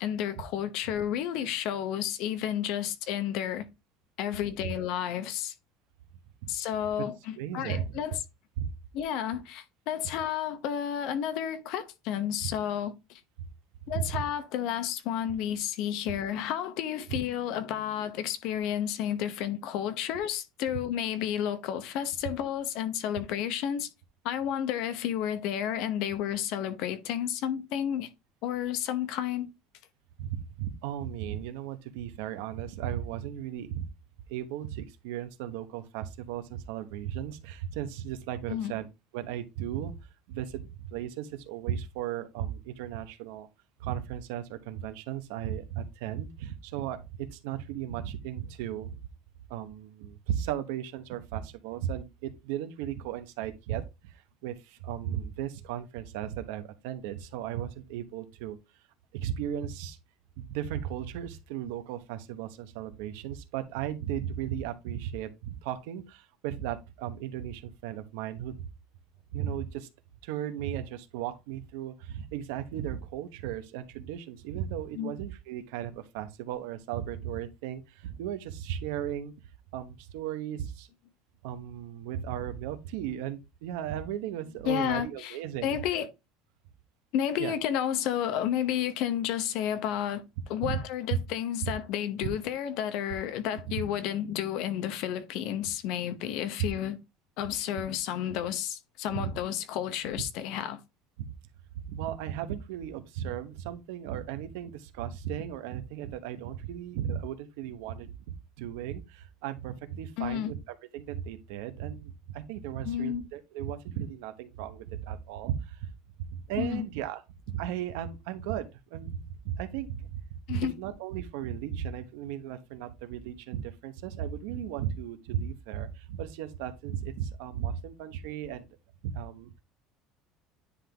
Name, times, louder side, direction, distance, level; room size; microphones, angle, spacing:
voice 1, 0.0-3.6 4.2-5.5 6.5-8.2 8.9-13.2 13.9-23.9 24.2-28.1 28.4-29.5 38.5-38.7 74.9-75.1 84.6-85.4 85.6-86.1 87.1-90.2 90.5-97.0 97.4-100.8 110.2-110.5 112.8-113.3 116.6-116.9 120.5-120.8, left 10 dB, 60° left, 1.0 m, -31 dB
voice 2, 7.4-8.0 8.6-8.7 13.4-13.5 13.9-14.2 17.1-17.2 30.2-33.8 34.3-38.9 39.1-40.0 40.3-43.5 43.8-49.0 49.5-54.1 54.4-58.6 59.1-60.0 60.4-68.7 69.3-69.9 70.2-79.3 79.7-80.9 81.4-85.8 87.4-87.5 90.6-90.8 91.6-91.7 93.7-93.8 96.6-96.7 99.1-99.3 101.2-101.3 101.8-115.9 116.2-117.2 117.5-119.2 119.4-120.2 120.5-128.7 129.0-129.6, right 10 dB, 85° right, 1.1 m, -36 dB
9.9 x 3.5 x 3.7 m
cardioid pair, 165°, 0 cm